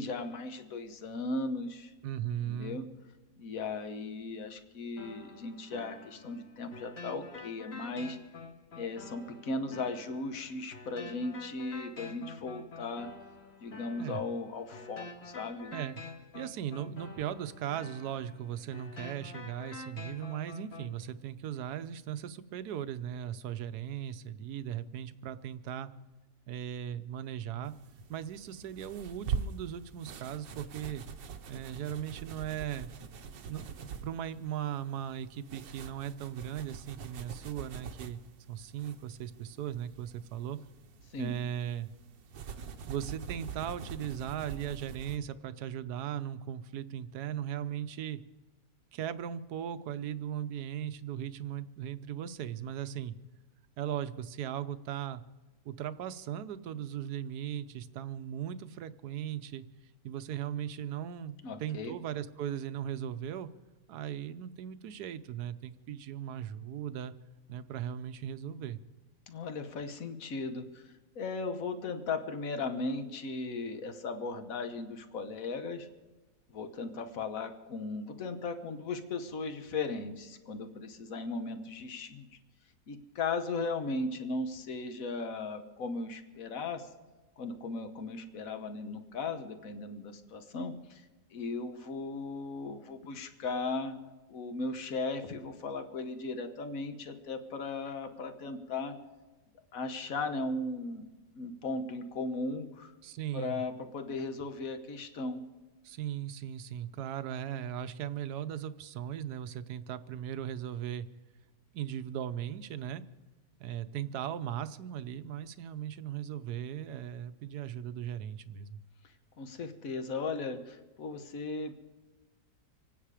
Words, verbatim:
já há mais de dois anos, uhum. entendeu? E aí acho que a gente já, a questão de tempo já tá ok, é mais, é, são pequenos ajustes pra gente, pra gente voltar, digamos, é. ao, ao foco, sabe? É, e assim, no, no pior dos casos, lógico, você não quer chegar a esse nível, mas enfim, você tem que usar as instâncias superiores, né? A sua gerência ali, de repente, para tentar é, manejar. Mas isso seria o último dos últimos casos, porque é, geralmente não é... Para uma, uma, uma equipe que não é tão grande assim que nem a sua, né? Que são cinco ou seis pessoas, né? Que você falou. Sim. É, você tentar utilizar ali a gerência para te ajudar num conflito interno realmente quebra um pouco ali do ambiente, do ritmo entre vocês. Mas assim, é lógico, se algo está ultrapassando todos os limites, está muito frequente e você realmente não okay. tentou várias coisas e não resolveu, aí não tem muito jeito, né? Tem que pedir uma ajuda, né, para realmente resolver. Olha, faz sentido. É, eu vou tentar primeiramente essa abordagem dos colegas, vou tentar falar com, vou tentar com duas pessoas diferentes, quando eu precisar em momentos distintos. E caso realmente não seja como eu esperasse, quando, como, eu, como eu esperava no caso, dependendo da situação, eu vou, vou buscar o meu chefe, vou falar com ele diretamente, até para tentar achar, né, um, um ponto em comum para poder resolver a questão. Sim, sim, sim, claro, é, eu acho que é a melhor das opções, né, você tentar primeiro resolver individualmente, né, é, tentar ao máximo ali, mas se realmente não resolver, é, pedir ajuda do gerente mesmo. Com certeza, olha, pô, você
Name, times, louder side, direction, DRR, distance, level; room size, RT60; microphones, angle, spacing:
voice 1, 0.0-1.9 2.4-2.8 3.4-8.2 8.8-13.1 13.6-15.7 41.1-41.3 61.4-61.9 69.3-75.9 76.5-82.3 82.9-86.9 87.4-91.0 91.3-94.0 94.3-98.9 99.7-101.1 101.3-102.9 103.3-105.4 119.4-121.7, left 3 dB, 55° left, 7 dB, 1.6 m, -37 dB
voice 2, 2.0-2.8 13.9-14.2 15.7-16.0 16.3-25.9 26.5-27.7 28.1-31.0 31.5-32.9 33.5-33.7 34.0-38.2 38.5-40.6 41.2-41.9 42.9-48.2 48.9-53.1 53.8-55.2 55.6-59.7 60.0-63.5 63.9-67.1 67.5-68.8 103.0-103.6 105.8-111.1 111.7-113.0 113.6-118.8, right 10 dB, 70° right, 12 dB, 1.2 m, -38 dB
sound 1, 5.0-21.0, left 3 dB, 40° left, 1.7 m, -48 dB
sound 2, 27.7-45.2, right 6 dB, 90° right, 1.6 m, -44 dB
26.5 x 9.5 x 4.9 m, 1.2 s
omnidirectional pair, 1.9 m